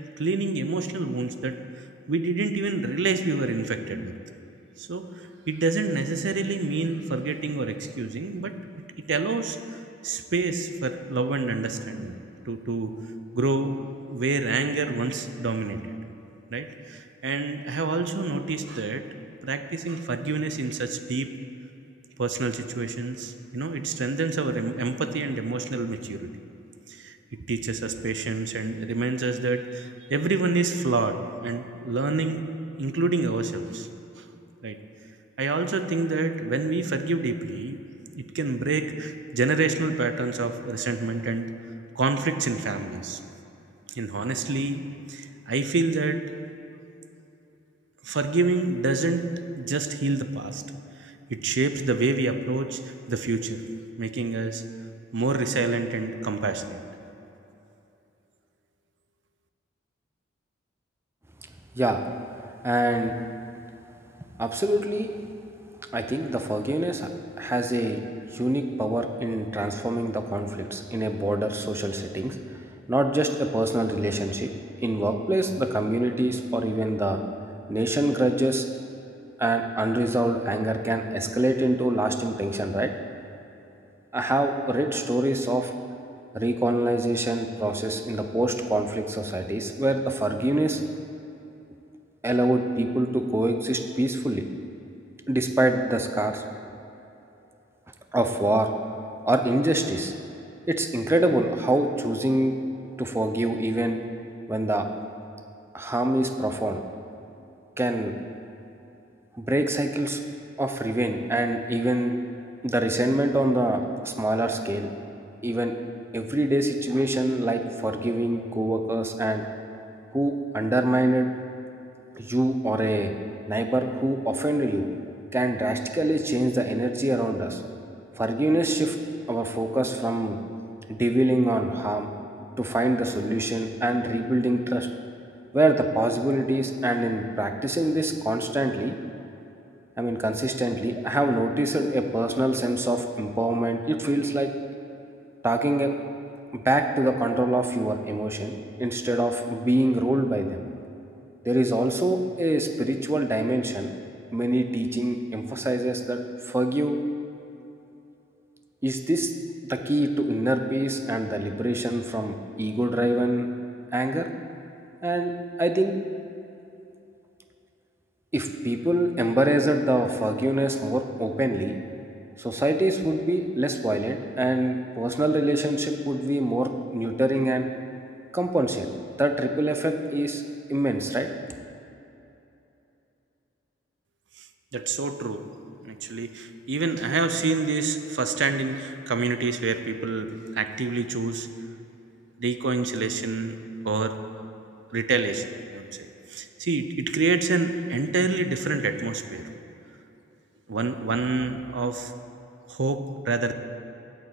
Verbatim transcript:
cleaning emotional wounds that we didn't even realize we were infected with. So it doesn't necessarily mean forgetting or excusing, but it allows space for love and understanding to, to grow where anger once dominated, right? And I have also noticed that practicing forgiveness in such deep personal situations, you know, it strengthens our em- empathy and emotional maturity. It teaches us patience and reminds us that everyone is flawed and learning, including ourselves, right? I also think that when we forgive deeply, it can break generational patterns of resentment and conflicts in families. And honestly, I feel that forgiving doesn't just heal the past, it shapes the way we approach the future, making us more resilient and compassionate. Yeah, and absolutely, I think the forgiveness has a unique power in transforming the conflicts in a broader social settings, not just a personal relationship. In workplace, the communities, or even the nation grudges and unresolved anger can escalate into lasting tension, right? I have read stories of recolonization process in the post-conflict societies where the forgiveness allowed people to coexist peacefully despite the scars of war or injustice. It's incredible how choosing to forgive even when the harm is profound can break cycles of revenge and even the resentment on the smaller scale. Even everyday situation like forgiving co-workers and who undermined you or a neighbor who offended you can drastically change the energy around us. Forgiveness shifts our focus from dwelling on harm to find the solution and rebuilding trust where the possibilities. And in practicing this constantly, I mean consistently, I have noticed a personal sense of empowerment. It feels like talking a- back to the control of your emotion instead of being ruled by them. There is also a spiritual dimension. Many teaching emphasizes that forgive is this the key to inner peace and the liberation from ego driven anger. And I think if people embraced the forgiveness more openly, societies would be less violent and personal relationship would be more nurturing and compassionate. The triple effect is immense, right? That's so true. Actually, even I have seen this firsthand in communities where people actively choose reconciliation or retaliation, I would say. See, it, it creates an entirely different atmosphere. One one of hope rather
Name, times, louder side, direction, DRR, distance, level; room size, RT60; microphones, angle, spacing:
voice 1, 0.2-1.6 2.1-4.1 4.8-5.0 5.5-8.5 9.1-9.8 10.0-12.2 12.5-13.0 13.3-13.8 14.1-15.8 16.5-19.0 19.4-21.3 22.2-26.3 27.0-27.2 27.5-32.4 32.8-33.9 34.6-34.8 35.4-37.8 38.2-41.5 42.0-43.2 43.9-46.2 48.0-49.3 49.6-50.6 51.0-52.8 53.1-53.6 54.0-54.6 55.1-56.8 184.7-185.4 185.8-191.5 192.4-193.5 193.8-194.1 194.9-199.4 200.7-202.1 202.7-203.5, right 3 dB, 70° right, 9 dB, 0.6 m, -27 dB
voice 2, 62.6-63.1 64.4-65.1 65.9-67.1 67.4-68.0 68.3-72.4 72.9-74.5 74.8-77.2 77.7-78.6 79.4-82.9 84.1-85.7 86.3-90.8 92.2-94.4 95.3-96.4 98.1-98.7 99.2-100.1 100.7-102.5 103.0-104.0 104.5-104.9 105.7-106.8 107.8-108.1 109.4-110.2 110.6-112.1 112.6-114.9 115.4-115.7 116.1-119.4 120.1-121.3 122.2-123.1 123.5-124.9 125.3-127.6 128.2-129.0 129.3-130.4 130.9-132.1 132.6-134.9 135.5-139.0 140.0-144.5 145.4-145.9 146.5-148.5 148.8-150.6 151.4-153.9 154.3-157.0 158.8-159.3 159.7-163.5 163.9-164.3 165.0-165.3 165.6-166.0 168.3-171.8 172.4-177.7 178.3-178.9 179.2-180.4 180.7-181.3, right 1 dB, 15° right, 6 dB, 0.6 m, -25 dB
8.9 x 6.6 x 8.6 m, 2.9 s
head